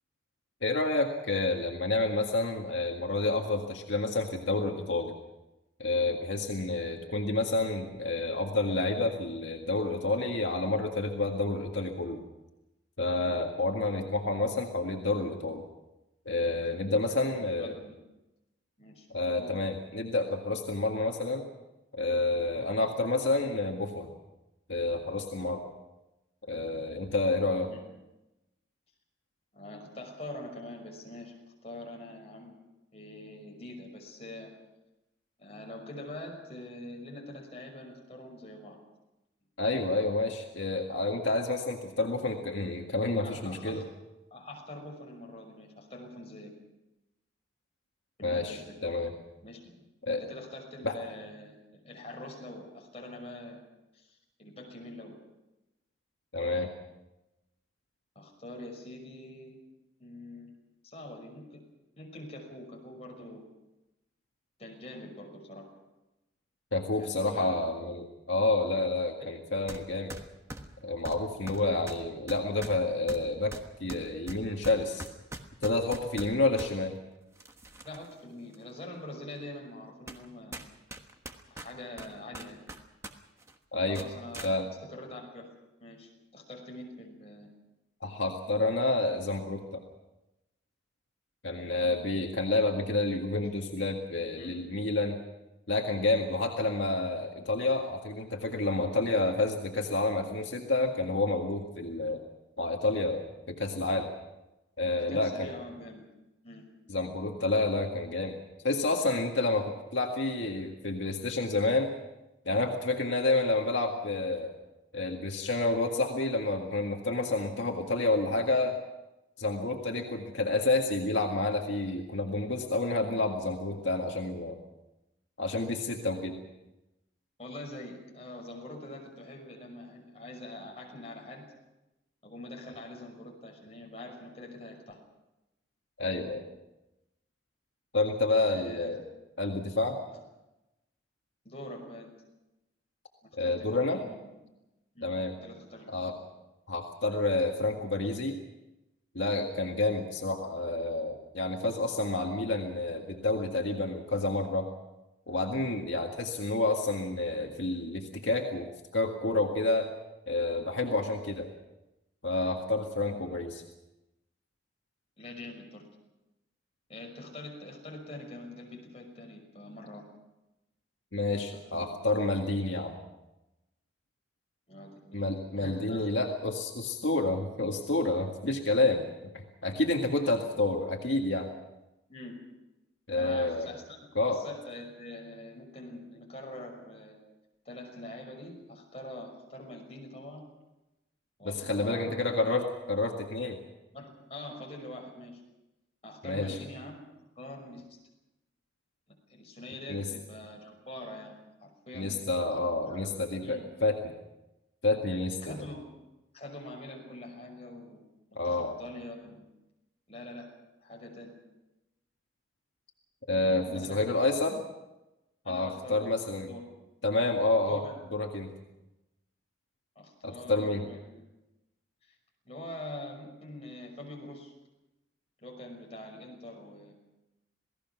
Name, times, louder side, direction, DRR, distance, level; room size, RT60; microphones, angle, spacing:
voice 1, 0.6-5.1 5.8-12.2 13.0-15.6 16.3-17.7 19.1-21.5 21.9-24.1 24.7-25.6 26.5-27.7 39.6-43.8 48.2-49.1 50.1-50.2 50.8-51.0 56.3-56.7 66.7-70.1 70.8-73.5 73.8-75.1 75.6-77.0 83.7-84.0 84.4-84.7 88.0-89.8 91.4-95.2 95.7-102.2 102.6-104.1 104.8-105.5 106.9-108.4 108.6-111.9 112.5-114.5 114.9-118.8 119.4-124.6 125.4-126.3 136.0-136.4 137.9-139.0 139.4-140.0 143.4-144.0 145.0-145.3 145.9-146.1 146.7-148.4 149.2-154.7 155.3-158.7 158.9-159.9 160.3-161.5 162.2-163.6 171.1-173.0 175.1-179.1 179.3-181.5 183.1-183.7 184.2-184.4 191.4-193.6 196.2-196.6 199.9-200.1 201.9-204.1 204.8-205.5 208.4-208.7 213.3-214.6 215.5-216.5 217.0-217.8 218.1-218.5 220.2-220.9, left 2 dB, 75° left, 1 dB, 1.9 m, -29 dB
voice 2, 16.9-18.0 18.8-19.1 19.4-19.6 27.7-27.9 29.5-31.3 31.6-32.6 32.9-34.6 35.4-38.8 43.2-43.8 44.3-46.5 48.2-48.8 49.4-49.9 50.2-53.6 53.9-55.2 58.2-59.6 60.0-60.5 60.8-61.6 62.0-63.4 64.6-65.7 67.0-67.5 69.2-69.3 77.8-80.6 81.5-82.6 83.9-84.5 84.8-85.5 85.8-87.5 93.3-93.4 93.8-94.0 94.4-94.6 105.0-106.1 106.4-106.7 127.4-131.5 132.2-135.0 138.4-138.9 140.1-140.2 141.4-142.1 143.2-144.3 144.9-145.2 145.4-146.0 165.2-165.8 166.9-170.1 171.5-171.9 174.7-175.2 175.6-176.1 182.1-182.4 183.1-187.2 187.6-190.5 191.4-192.4 193.9-195.4 196.0-197.0 197.4-197.9 199.3-202.2 202.9-203.7 205.4-206.0 206.3-208.0 208.3-209.4 210.1-210.5 210.8-211.3 213.6-214.1 215.4-216.7 217.6-218.0 220.0-221.2 222.4-224.5 225.4-226.9, left 1 dB, 30° left, 0 dB, 5.9 m, -44 dB
sound 1, 69.7-69.8 70.1-76.7 77.4-78.1 78.5-78.6 79.4-79.5 80.1-80.2 80.5-83.1 83.4-83.5 83.9-84.5, right 1 dB, 15° right, 1.3 m, -42 dB
27.5 x 18.0 x 6.1 m, 0.97 s
head